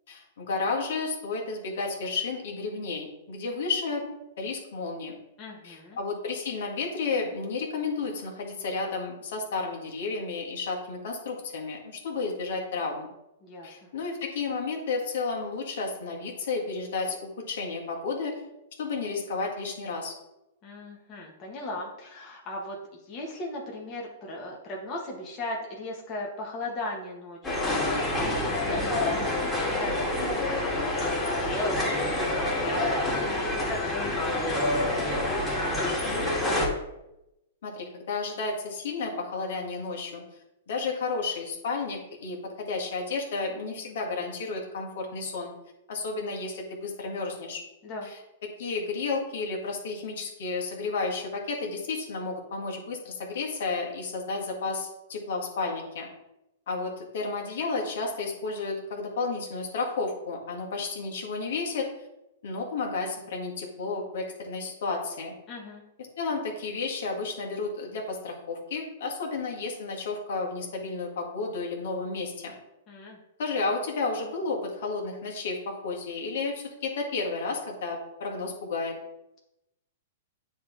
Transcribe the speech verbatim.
В горах же стоит избегать вершин и гребней, где выше риск молнии. Мгм. А вот при сильном ветре не рекомендуется находиться рядом со старыми деревьями и шаткими конструкциями, чтобы избежать травм. Ясно. Ну и в такие моменты в целом лучше остановиться и переждать ухудшение погоды, чтобы не рисковать лишний раз. Мгм. Поняла. А вот если, например, про- прогноз обещает резкое похолодание ночью, стоит ли тогда переезжать в горы или делать все-таки так, как бывает обычно? Смотри, когда ожидается сильное похолодание ночью, даже хороший спальник и подходящая одежда не всегда гарантируют комфортный сон, особенно если ты быстро мерзнешь. Да. Такие грелки или простые химические согревающие пакеты действительно могут помочь быстро согреться и создать запас тепла в спальнике. А вот термоодеяло часто используют как дополнительную страховку. Оно почти ничего не весит, но помогает сохранить тепло в экстренной ситуации. Мгм. И в целом такие вещи обычно берут для подстраховки, особенно если ночевка в нестабильную погоду или в новом месте. М. Скажи, а у тебя уже был опыт холодных ночей в походе, или все-таки это первый раз, когда прогноз пугает?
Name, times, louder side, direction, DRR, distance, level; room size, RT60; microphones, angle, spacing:
voice 1, 0.1-5.2 5.6-13.1 13.6-18.3 18.8-20.1 37.6-40.2 40.7-45.5 45.9-47.6 48.6-56.1 56.7-61.9 62.4-65.3 66.2-72.5 73.4-78.9, left 4 dB, 65° left, 0 dB, 1.7 m, -32 dB
voice 2, 5.4-6.0 13.4-13.9 20.6-27.7 28.3-36.0 47.8-48.1 65.5-65.8 72.9-73.2, left 1 dB, 35° left, -2 dB, 1.4 m, -38 dB
sound 1, 27.4-36.7, left 1 dB, 15° left, 2.0 m, -27 dB
9.3 x 3.3 x 3.9 m, 0.91 s
hypercardioid pair, 115°, 0 cm